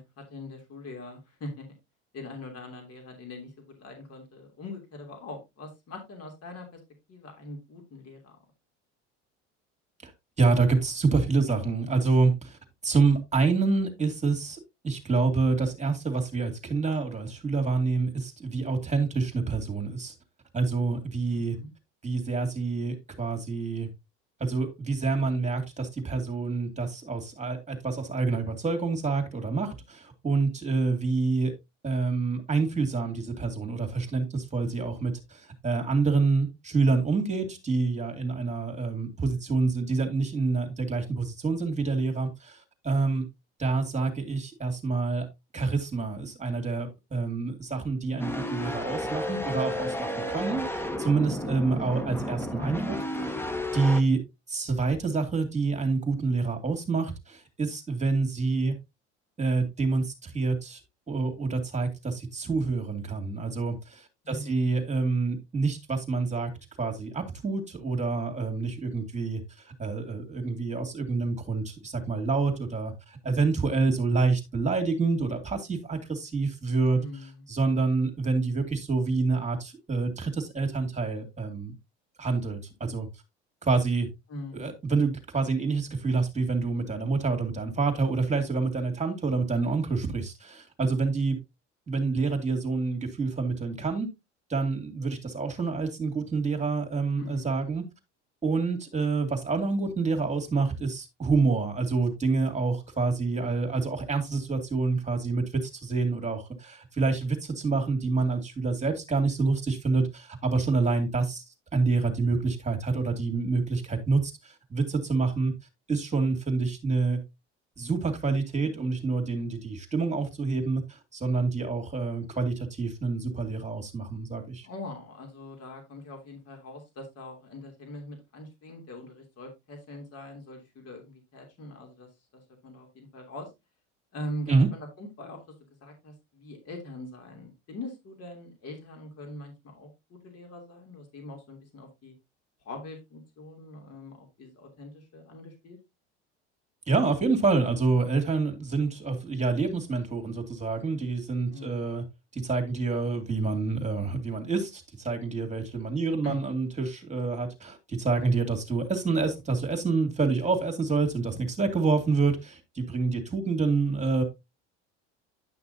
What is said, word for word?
hatte in der Schule ja den einen oder anderen Lehrer, den er nicht so gut leiden konnte. Umgekehrt aber auch. Was macht denn aus deiner Perspektive einen guten Lehrer aus? Ja, da gibt's super viele Sachen. Also, zum einen ist es ich glaube, das Erste, was wir als Kinder oder als Schüler wahrnehmen, ist, wie authentisch 'ne Person ist. Also, wie wie sehr sie quasi also, wie sehr man merkt, dass die Person das aus ei etwas aus eigener Überzeugung sagt oder macht und, äh, wie, ähm, einfühlsam diese Person oder verständnisvoll sie auch mit, äh, anderen Schülern umgeht, die ja in einer, ähm, Position sind die sind nicht in der gleichen Position sind wie der Lehrer. Ähm, da sage ich erst mal, Charisma ist einer der, ähm, Sachen, die einen guten Lehrer ausmachen oder auch ausmachen können, zumindest, ähm, au als ersten Eindruck. Die zweite Sache, die einen guten Lehrer ausmacht, ist, wenn sie, äh, demonstriert o oder zeigt, dass sie zuhören kann. Also, dass Mhm. sie, ähm, nicht, was man sagt, quasi abtut oder, ähm, nicht irgendwie äh, äh, irgendwie aus irgend 'nem Grund, ich sage mal, laut oder eventuell so leicht beleidigend oder passiv-aggressiv wird, Mhm. sondern wenn die wirklich so wie 'ne Art, äh, drittes Elternteil, ähm, handelt. Also, quasi, Mhm. äh, wenn du quasi 'n ähnliches Gefühl hast, wie wenn du mit deiner Mutter oder mit deinem Vater oder vielleicht sogar mit deiner Tante oder mit deinem Onkel sprichst. Also, wenn die wenn 'n Lehrer dir so 'n Gefühl vermitteln kann, dann würde ich das auch schon als 'n guten Lehrer, ähm, äh, Mhm. sagen. Und, äh, was auch noch 'n guten Lehrer ausmacht, ist Humor. Also, Dinge auch quasi al also, auch ernste Situationen quasi mit Witz zu sehen oder auch vielleicht Witze zu machen, die man als Schüler selbst gar nicht so lustig findet, aber schon allein, dass ein Lehrer die Möglichkeit hat oder die Möglichkeit nutzt, Witze zu machen, ist schon, finde ich, 'ne super Qualität, um nicht nur den die die Stimmung aufzuheben, sondern die auch, äh, qualitativ 'nen super Lehrer ausmachen, sage ich. Oh wow, also, da kommt ja auf jeden Fall raus, dass da auch Entertainment mit reinschwingt. Der Unterricht soll fesselnd sein, soll die Schüler irgendwie catchen. Also, das das hört man da auf jeden Fall raus. Ähm, ganz Mhm. spannender Punkt war ja auch, dass du gesagt hast, wie Eltern sein. Findest du denn, Eltern können manchmal auch gute Lehrer sein? Du hast eben auch so 'n bisschen auf die Vorbildfunktion, ähm, auf dieses Authentische angespielt. Ja, auf jeden Fall. Also, Eltern sind auf ja, Lebensmentoren sozusagen. Die sind, Mhm. äh die zeigen dir, wie man äh, wie man isst. Die zeigen dir, welche Manieren man am Tisch, äh, hat. Die zeigen dir, dass du Essen ess dass du Essen völlig aufessen sollst und dass nix weggeworfen wird. Die bringen dir Tugenden, äh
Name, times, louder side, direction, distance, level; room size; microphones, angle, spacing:
voice 1, 0.0-1.7 2.1-6.8 7.1-8.4 21.3-21.7 48.1-48.4 64.2-64.7 77.0-77.5 84.3-84.8 97.2-97.5 124.6-133.5 134.1-135.4 135.8-142.1 142.6-145.8 151.5-151.9 156.2-156.4, left 1 dB, 45° left, 3.2 m, -42 dB
voice 2, 10.4-12.6 12.8-14.6 14.8-20.1 20.5-21.6 22.0-23.9 24.4-31.5 31.8-43.2 43.6-45.3 45.5-53.4 53.7-54.2 54.5-58.7 59.4-60.8 61.1-66.5 66.8-77.0 77.5-81.7 82.2-83.1 83.6-84.1 84.5-91.4 91.9-94.1 94.5-97.8 98.4-111.4 111.7-115.5 115.9-117.2 117.8-124.7 134.5-134.7 146.9-152.0 152.3-164.2, right 4 dB, 20° right, 2.4 m, -27 dB
sound 1, 48.2-54.0, left 1 dB, 5° left, 1.0 m, -32 dB
10.5 x 5.9 x 2.8 m
hypercardioid pair, 80°, 35 cm